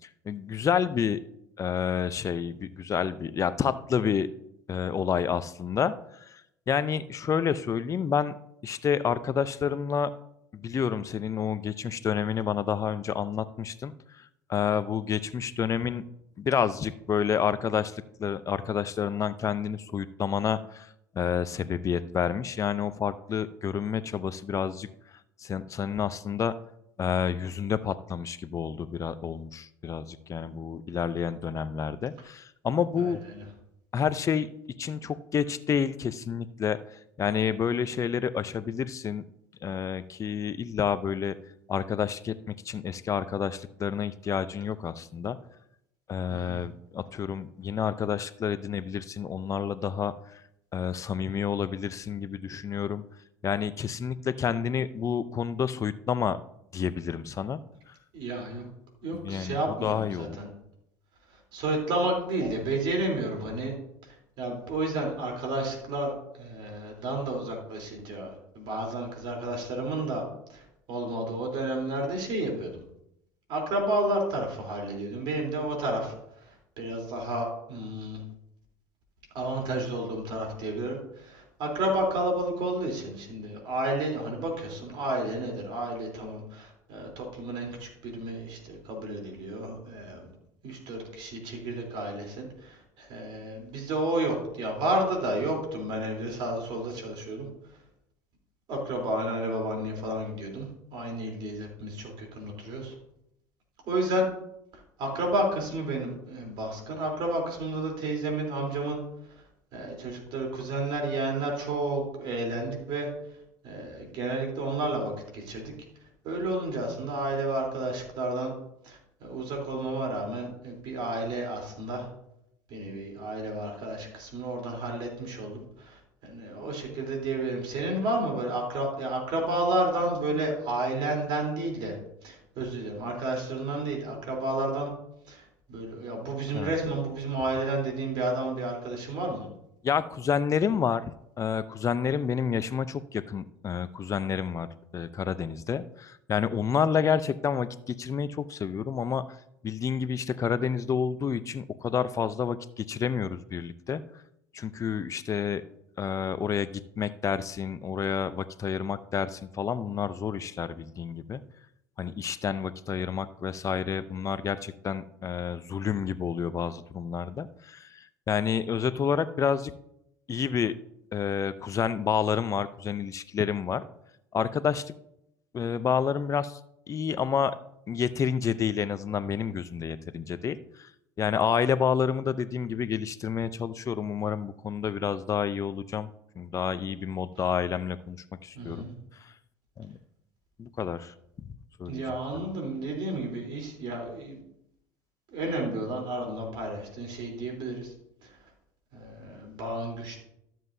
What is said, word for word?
E, güzel bir, eee, şey, bir güzel bir, ya, tatlı bir, eee, olay aslında. Yani, şöyle söyleyeyim, ben, işte, arkadaşlarımla biliyorum senin o geçmiş dönemini bana daha önce anlatmıştın. Eee, bu geçmiş dönemin birazcık, böyle, arkadaşlıkla arkadaşlarından kendini soyutlamana, eee, sebebiyet vermiş. Yani, o farklı görünme çabası birazcık sen senin aslında Eee, yüzünde patlamış gibi oldu bira olmuş birazcık yani bu ilerleyen dönemlerde. Ama Aynen bu öyle. her şey için çok geç değil kesinlikle. Yani böyle şeyleri aşabilirsin, eee, ki illa böyle arkadaşlık etmek için eski arkadaşlıklarına ihtiyacın yok aslında. Eee, Hı hı. Atıyorum yeni arkadaşlıklar edinebilirsin, onlarla daha, eee, samimi olabilirsin gibi düşünüyorum. Yani kesinlikle kendini bu konuda soyutlama diyebilirim sana. Ya yok yok şey Yani bu daha yapmıyorum iyi olur. zaten. Soyutlamak değil de beceremiyorum hani. Ya o yüzden arkadaşlıklardan da uzaklaşınca bazen kız arkadaşlarımın da olmadığı o dönemlerde şey yapıyordum. Akrabalar tarafı hallediyordum. Benim de o taraf biraz daha hmm, avantajlı olduğum taraf diyebilirim. Akraba kalabalık olduğu için şimdi aile hani bakıyorsun aile nedir? Aile tamam e, toplumun en küçük birimi işte kabul ediliyor. E, üç dört kişi çekirdek ailesin. E, bizde o yoktu. Ya vardı da yoktum. Ben evde sağda solda çalışıyordum. Akraba, anneanne, babaanneye falan gidiyordum. Aynı ildeyiz hepimiz çok yakın oturuyoruz. O yüzden akraba kısmı benim e, baskın. Akraba kısmında da teyzemin, amcamın e, çocukları, kuzenler, yeğenler çok eğlendik ve e, genellikle onlarla vakit geçirdik. Öyle olunca aslında aile ve arkadaşlıklardan e, uzak olmama rağmen e, bir aile aslında bir nevi aile ve arkadaşlık kısmını oradan halletmiş oldum. Yani o şekilde diyebilirim. Senin var mı böyle akra ya akrabalardan böyle ailenden değil de özür dilerim arkadaşlarından değil akrabalardan böyle ya bu bizim Evet. resmen bu bizim aileden dediğin bir adam bir arkadaşın var mı? Ya kuzenlerim var. Eee, kuzenlerim benim yaşıma çok yakın, eee, kuzenlerim var, eee, Karadeniz'de. Yani onlarla gerçekten vakit geçirmeyi çok seviyorum ama bildiğin gibi işte Karadeniz'de olduğu için o kadar fazla vakit geçiremiyoruz birlikte. Çünkü işte eee, oraya gitmek dersin, oraya vakit ayırmak dersin falan bunlar zor işler bildiğin gibi. Hani işten vakit ayırmak vesaire bunlar gerçekten eee, zulüm gibi oluyor bazı durumlarda. Yani özet olarak birazcık iyi bir eee, kuzen bağlarım var, kuzen ilişkilerim var. Arkadaşlık eee, bağlarım biraz iyi ama yeterince değil en azından benim gözümde yeterince değil. Yani aile bağlarımı da dediğim gibi geliştirmeye çalışıyorum. Umarım bu konuda biraz daha iyi olacağım. Çünkü daha iyi bir modda ailemle konuşmak Hı istiyorum. hı. Yani bu kadar Ya söyleyeceğim sana. anladım. Dediğim gibi iş ya e, önemli olan aranda paylaştığın şey diyebiliriz. Ee, bağın güçlü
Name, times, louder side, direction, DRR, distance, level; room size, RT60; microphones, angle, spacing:
voice 1, 0.3-1.2 1.6-4.3 4.7-5.9 6.2-6.4 6.7-8.3 8.6-10.1 10.5-14.2 14.5-16.0 16.4-20.9 21.2-24.9 25.4-26.5 27.0-33.2 33.9-34.5 34.8-36.8 37.2-39.2 39.6-41.3 41.7-42.4 42.6-45.4 46.1-50.4 50.7-53.0 53.4-56.4 56.7-57.6 59.2-60.4 136.5-136.7 139.8-141.1 141.4-144.7 144.9-149.2 149.6-154.0 154.5-155.6 156.0-161.4 162.0-169.7 170.3-170.7 171.1-173.8 174.3-174.8 175.5-176.6 176.9-177.6 177.9-180.9 181.2-186.1 186.4-188.2 188.4-188.9 189.2-189.3 189.8-190.0 190.6-191.1 191.8-192.5, left 7 dB, 35° left, 15 dB, 0.5 m, -29 dB
voice 2, 33.0-33.4 46.3-46.6 58.1-58.7 59.0-60.5 61.5-63.7 64.0-68.3 68.5-70.2 70.5-72.8 73.5-76.1 76.4-78.2 79.3-90.3 90.6-97.5 98.7-103.0 103.9-104.3 104.7-109.0 109.3-109.4 109.7-113.1 113.6-115.7 116.2-118.5 118.8-122.1 122.7-132.0 132.2-134.9 135.3-139.5 188.5-188.9 191.9-194.4 195.3-197.9 198.2-198.4 198.9-200.2, right 1 dB, 65° right, 1 dB, 3.5 m, -31 dB
13.0 x 7.5 x 2.7 m, 0.79 s
hypercardioid pair, 75°, 9 cm